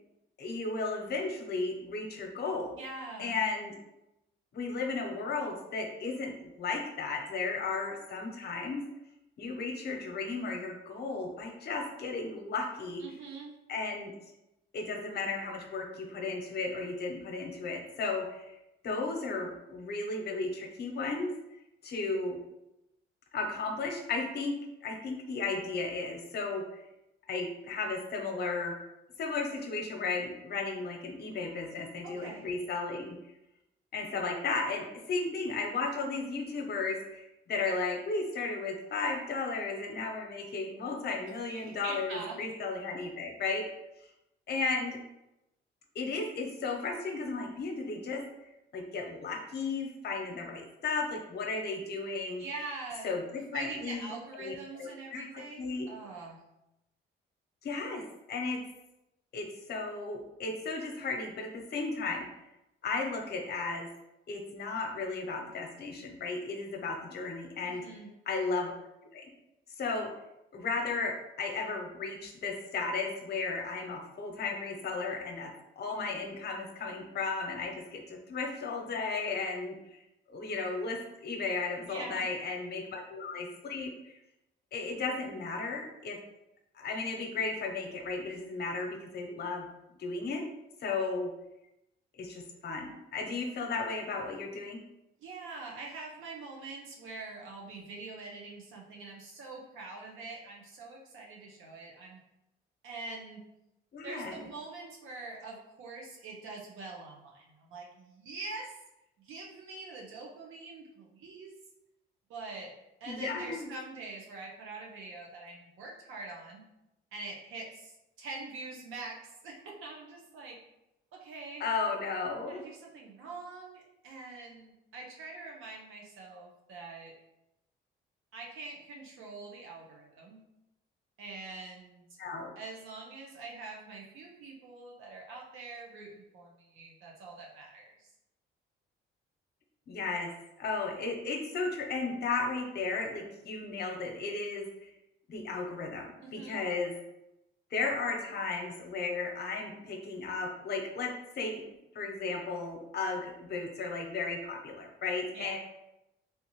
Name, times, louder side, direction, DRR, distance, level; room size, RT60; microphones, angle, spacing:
voice 1, 0.4-2.7 3.2-3.7 4.5-8.8 9.4-13.0 13.7-14.1 14.7-18.5 18.8-21.3 21.8-22.4 23.3-24.6 24.8-26.8 27.3-28.7 29.2-33.1 33.9-43.6 44.5-45.0 45.9-48.2 48.7-52.4 53.0-54.1 54.4-54.5 54.8-55.2 55.6-55.9 57.6-58.0 58.3-58.6 59.3-62.3 62.8-63.9 64.3-67.8 68.3-68.7 69.1-69.3 69.8-70.1 70.5-75.5 75.8-80.0 80.3-84.2 84.7-86.2 86.7-89.7 90.0-90.4 90.8-91.3 92.1-94.8 103.9-104.4 113.1-113.7 121.6-122.6 132.2-132.5 139.9-140.3 140.6-144.9 145.3-146.9 147.7-151.6 151.9-155.6, left 4 dB, 55° left, 2 dB, 0.8 m, -34 dB
voice 2, 2.8-3.4 13.0-13.6 32.0-32.5 41.3-42.4 52.4-53.2 53.5-56.4 67.6-68.1 81.9-82.2 95.2-102.2 102.8-103.4 104.0-108.8 109.2-111.6 112.3-112.7 113.0-116.6 117.1-120.6 121.1-121.7 122.5-127.1 128.3-130.5 131.2-132.1 132.6-138.1 146.2-146.6 155.3-155.5, right 3 dB, 90° right, -1 dB, 0.9 m, -44 dB
3.4 x 2.9 x 3.0 m, 0.89 s
cardioid pair, 90°, 20 cm